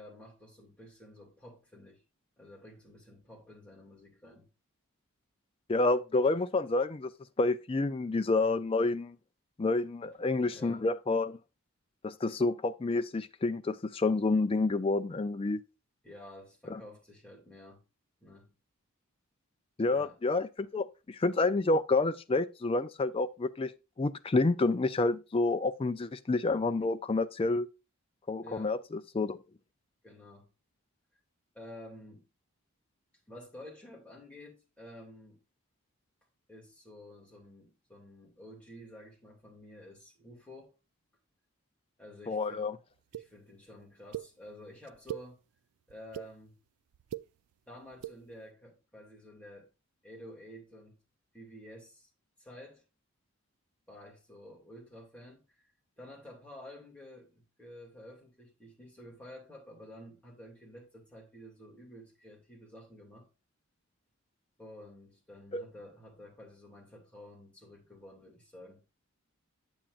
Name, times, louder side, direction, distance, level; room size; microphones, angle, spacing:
voice 1, 0.0-2.0 2.4-4.5 10.0-10.2 10.5-10.9 16.0-17.8 18.2-18.5 19.9-20.2 28.4-28.8 30.0-30.5 31.5-32.2 33.3-35.4 36.5-40.7 42.0-42.7 43.1-45.4 45.9-46.6 47.7-49.7 50.0-51.0 51.3-52.1 52.4-52.8 53.9-55.4 56.0-63.3 64.6-68.8, left 1 dB, 5° left, 2.3 m, -51 dB
voice 2, 5.7-7.1 7.4-9.2 9.6-11.4 12.0-15.6 16.7-16.8 19.8-23.7 24.0-27.7 28.3-28.8 29.1-29.4 42.3-42.8 65.5-65.6, left 3 dB, 25° left, 0.3 m, -29 dB
sound 1, 43.1-43.2 44.1-44.3 44.9-45.2 45.9-46.3 46.9-47.2 47.9-48.1, right 10 dB, 85° right, 0.3 m, -39 dB
8.8 x 7.1 x 2.5 m
head